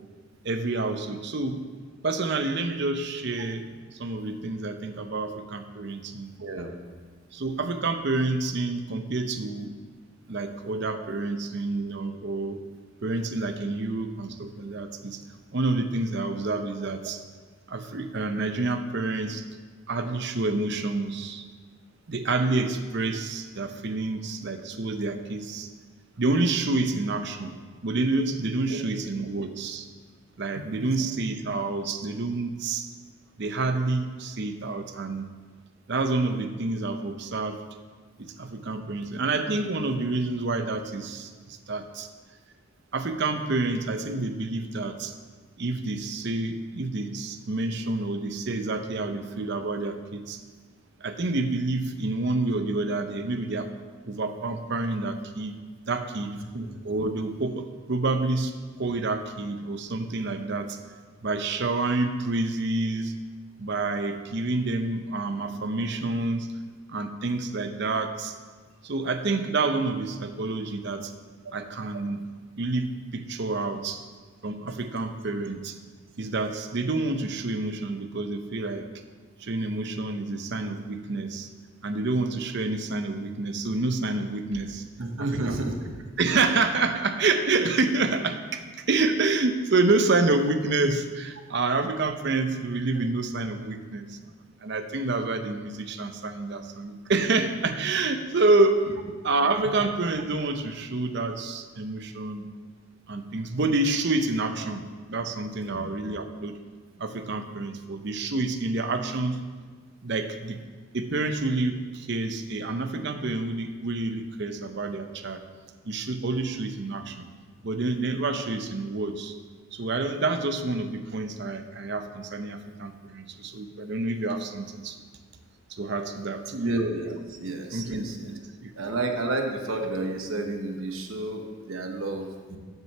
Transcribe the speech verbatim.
every household. So personally, let me just share some of the things I think about African parenting. Yeah. So African parenting compared to like other parenting or, or parenting like in Europe and stuff like that is one of the things I observe is that Afri- uh, Nigerian parents hardly show emotions. They hardly express their feelings like towards their kids. They only show it in action, but they don't they don't show it in words. Like they don't say it out. They don't. They hardly say it out, and that's one of the things I've observed with African parents. And I think one of the reasons why that is, is that African parents, I think they believe that if they say, if they s- mention or they say exactly how they feel about their kids, I think they believe in one way or the other, they maybe they are over pampering that kid, that kid, or they'll prob- probably spoil that kid or something like that by showering praises, by giving them um, affirmations and things like that. So I think that's one of the psychology that I can really picture out from African parents is that they don't want to show emotion because they feel like showing emotion is a sign of weakness and they don't want to show any sign of weakness. So no sign of weakness, African. So no sign of weakness. Our African parents believe in no sign of weakness. And I think that's why the musician sang that song. So our African parents don't want to show that emotion and things, but they show it in action. That's something that I really applaud African parents for. They show it in their actions. Like the, a parent really cares, a, an African parent really, really, really cares about their child. You should always show it in action, but they never show it in words. So I don't, that's just one of the points I, I have concerning African parents. So I don't know if you have something to, to add to that. Yes, yes, yes, yes. Something. I like I like the fact that you said it, they show their love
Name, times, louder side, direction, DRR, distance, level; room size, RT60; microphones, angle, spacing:
voice 1, 0.4-1.7 2.0-6.3 7.3-9.7 10.3-12.6 13.0-15.2 15.5-17.2 17.7-19.4 19.9-21.5 22.1-25.7 26.2-29.9 30.4-32.9 33.4-35.3 35.9-37.6 38.2-42.1 42.9-45.1 45.6-50.4 51.0-53.7 54.0-55.6 55.9-56.4 56.8-60.8 61.2-63.1 63.6-66.5 66.9-68.4 68.8-71.1 71.5-72.2 72.6-74.0 74.4-75.8 76.2-78.8 79.4-81.5 81.8-84.8 85.5-85.6 86.2-94.2 94.6-98.9 99.2-102.5 103.1-106.6 107.0-109.4 110.0-110.6 110.9-115.4 115.9-117.3 117.6-119.4 119.7-125.0 125.7-126.5 127.7-128.7, right 3 dB, 50° right, 8 dB, 0.7 m, -28 dB
voice 2, 6.4-6.7 28.7-28.8 29.4-29.5 30.5-30.9 56.5-56.7 85.0-85.9 105.6-105.9 126.5-128.3 128.7-132.6, right 2 dB, 70° right, 4 dB, 1.1 m, -31 dB
7.5 x 6.2 x 6.7 m, 1.5 s
head